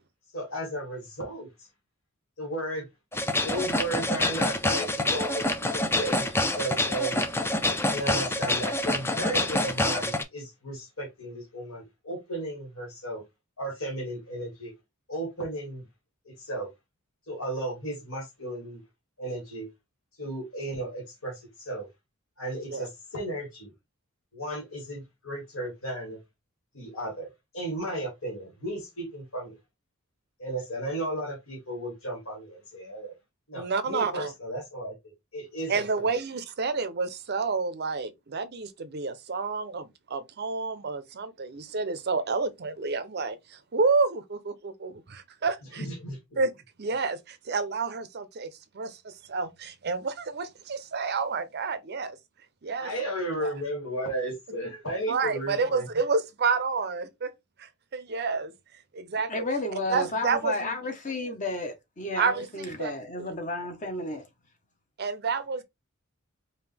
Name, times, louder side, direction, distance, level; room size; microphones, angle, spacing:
voice 1, 0.3-1.7 2.4-2.9 3.4-7.3 7.9-13.2 13.6-14.7 15.1-15.8 16.2-16.7 17.3-18.8 19.2-19.7 20.2-21.9 22.4-23.7 24.3-26.2 26.7-27.3 27.5-29.6 30.4-33.1 33.5-34.9 35.3-36.1 45.8-46.4 52.8-55.8, right 1 dB, 70° left, 2.3 m, -34 dB
sound 1, 3.1-10.2, left 1 dB, 10° left, 0.5 m, -27 dB
voice 2, 33.5-34.3 35.7-45.8 46.4-46.5 46.8-52.2 52.6-52.9 53.4-53.5 55.1-57.3 57.6-58.5 58.9-59.5 59.9-60.8 62.2-62.9 63.2-63.3 65.0-65.6, right 4 dB, 50° right, 0.6 m, -29 dB
voice 3, 59.3-64.3, left 2 dB, 35° left, 1.1 m, -32 dB
5.2 x 2.6 x 3.4 m
head